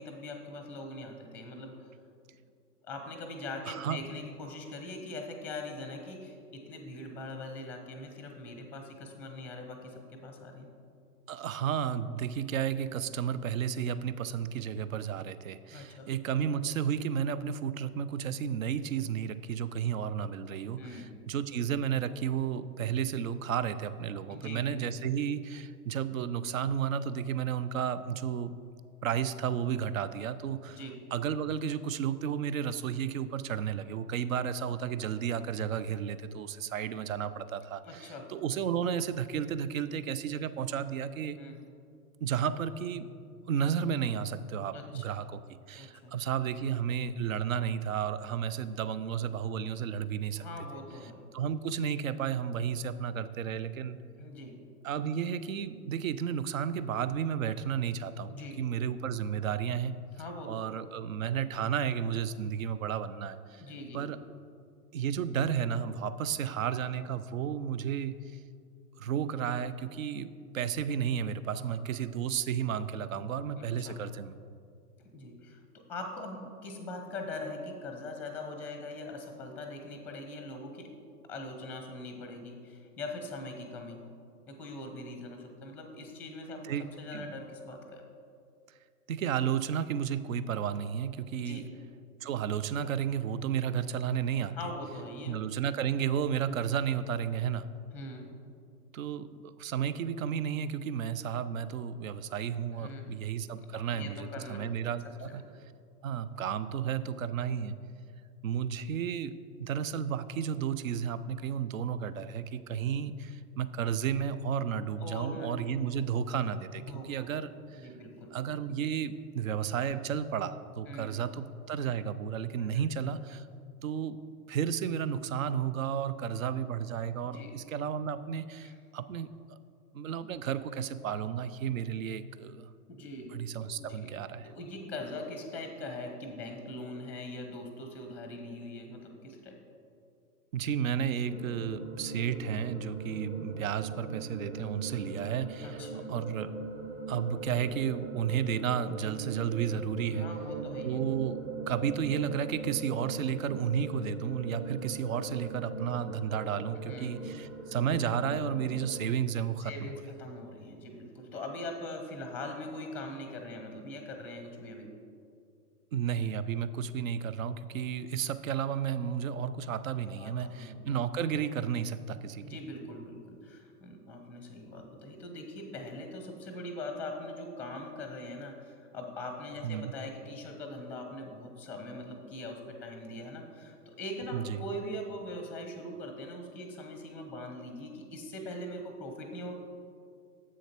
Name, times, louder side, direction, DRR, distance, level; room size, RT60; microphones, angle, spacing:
voice 1, 0.0-1.9 2.8-10.7 15.7-16.1 20.8-21.1 24.3-24.8 30.7-30.9 37.8-38.2 41.4-41.6 44.7-45.0 45.7-46.1 50.3-51.2 54.2-54.5 58.3-58.6 60.2-60.5 63.6-64.0 71.5-71.7 73.6-74.0 75.0-80.9 81.3-84.0 84.5-88.0 91.4-91.6 94.5-95.4 97.9-98.3 102.8-103.2 103.7-104.8 105.0-105.4 115.0-115.5 116.8-117.3 117.7-118.3 120.9-121.1 122.6-122.8 127.2-127.5 128.6-128.7 132.9-133.3 133.8-134.2 134.4-139.5 145.6-146.1 150.1-151.0 156.9-157.1 159.6-164.9 170.2-170.8 172.4-189.5, left 1 dB, 5° left, 5 dB, 0.6 m, -42 dB
voice 2, 3.7-4.0 11.3-28.5 29.0-30.8 31.1-41.4 42.2-43.1 43.5-45.4 45.7-50.5 51.3-54.0 54.8-60.0 60.5-63.6 63.9-64.2 64.9-68.4 69.0-74.3 86.6-87.3 89.1-91.7 92.2-94.6 95.3-97.7 98.9-105.4 106.0-107.8 108.4-109.3 109.6-117.9 118.3-123.5 123.8-124.2 124.5-129.6 129.9-132.7 133.3-134.5 140.5-146.5 147.1-150.3 150.8-151.4 151.7-160.0 165.9-172.5 179.6-179.9 184.3-184.6, right 8 dB, 60° right, 14 dB, 0.5 m, -32 dB
sound 1, 141.3-159.1, right 4 dB, 30° right, 1.3 m, -40 dB
7.6 x 6.4 x 4.4 m, 2.3 s
figure-of-eight pair, 110°, 45 cm